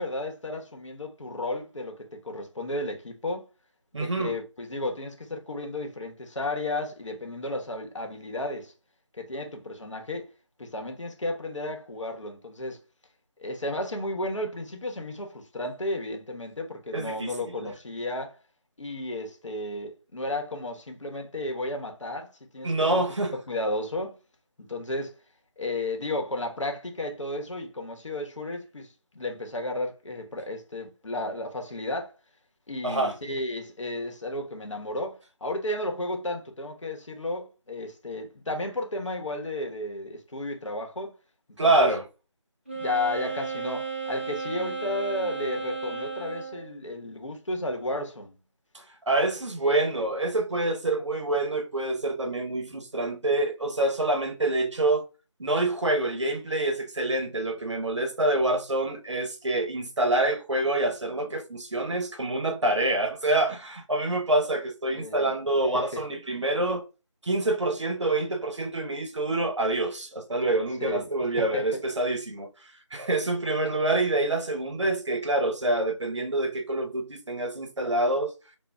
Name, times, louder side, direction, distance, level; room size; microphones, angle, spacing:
voice 1, 0.0-3.5 3.9-8.7 9.2-10.3 10.6-12.8 13.4-18.3 18.8-23.0 23.3-24.2 24.6-25.1 25.6-32.1 32.7-41.1 41.6-41.9 42.7-48.3 65.0-65.3 65.7-66.0 70.8-71.1 71.4-71.7, left 1 dB, 75° left, 1.0 m, -33 dB
voice 2, 3.9-4.4 16.9-17.6 22.6-23.3 32.8-33.2 41.6-42.0 48.7-55.1 55.4-66.8 67.2-72.5 72.9-78.3, right 2 dB, 70° right, 0.8 m, -26 dB
Wind instrument woodwind instrument, 42.7-46.7, right 4 dB, 25° right, 0.7 m, -34 dB
5.3 x 2.2 x 2.3 m
figure-of-eight pair, 175°, 16 cm